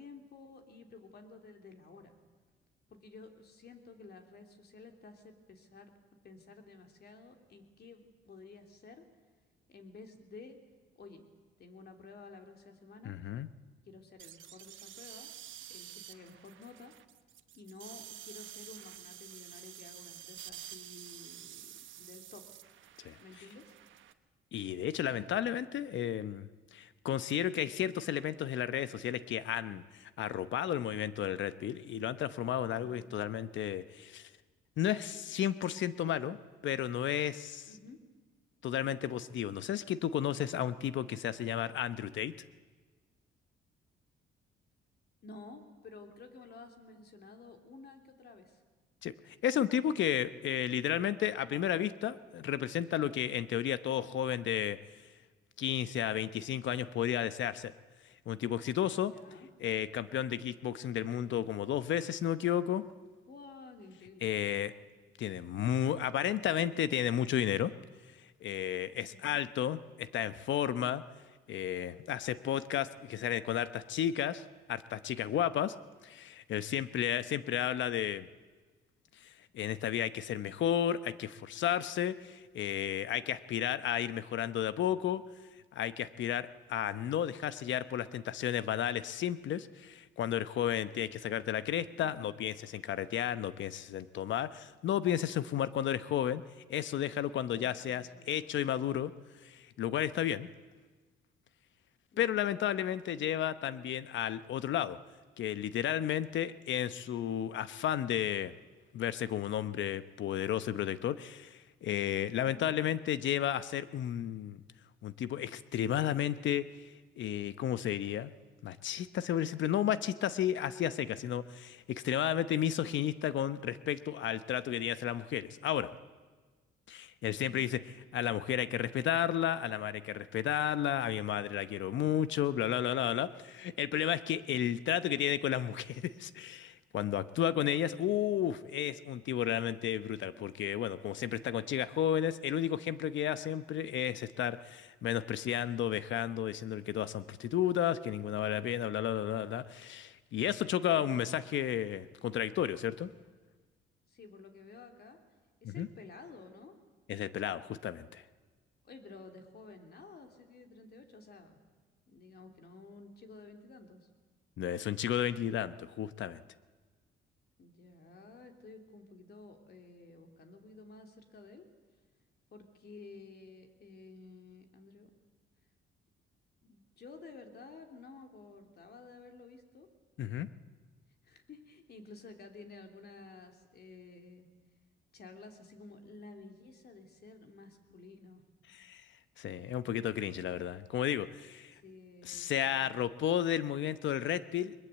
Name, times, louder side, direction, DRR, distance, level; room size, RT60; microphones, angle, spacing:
voice 1, 0.0-2.1 2.9-5.9 6.2-9.0 9.7-10.6 11.0-11.3 11.6-13.2 13.8-15.3 15.7-16.9 17.5-22.4 23.2-23.8 32.8-33.2 37.7-38.0 45.2-48.6 59.0-59.5 63.3-64.3 69.1-69.4 92.0-92.3 97.5-98.6 112.4-112.7 150.6-151.3 154.1-155.2 155.6-156.8 158.8-161.6 162.1-164.1 167.6-171.7 172.5-175.1 176.6-179.9 181.2-184.5 185.1-188.4 191.8-192.9, left 3 dB, 55° left, 5 dB, 3.1 m, -52 dB
voice 2, 13.0-13.5 23.0-23.2 24.5-34.3 34.8-36.4 36.6-37.7 38.6-42.3 49.0-54.8 55.6-57.7 58.3-59.1 59.6-62.8 64.2-64.7 65.2-67.7 68.4-71.0 71.5-75.7 76.0-78.3 79.2-85.2 85.7-96.4 96.7-99.1 99.4-100.5 102.2-105.0 105.4-108.5 108.9-114.6 115.0-116.9 117.2-118.3 118.6-125.9 126.9-127.8 128.1-153.1 155.6-155.9 157.1-158.2 164.6-166.4 180.2-180.5 188.7-189.0 189.4-191.7 192.2-194.7, left 10 dB, 70° left, 14 dB, 0.9 m, -33 dB
sound 1, 14.2-24.1, right 12 dB, 75° right, 1.2 m, -50 dB
21.5 x 21.5 x 8.2 m, 1.4 s
cardioid pair, 90°, 20 cm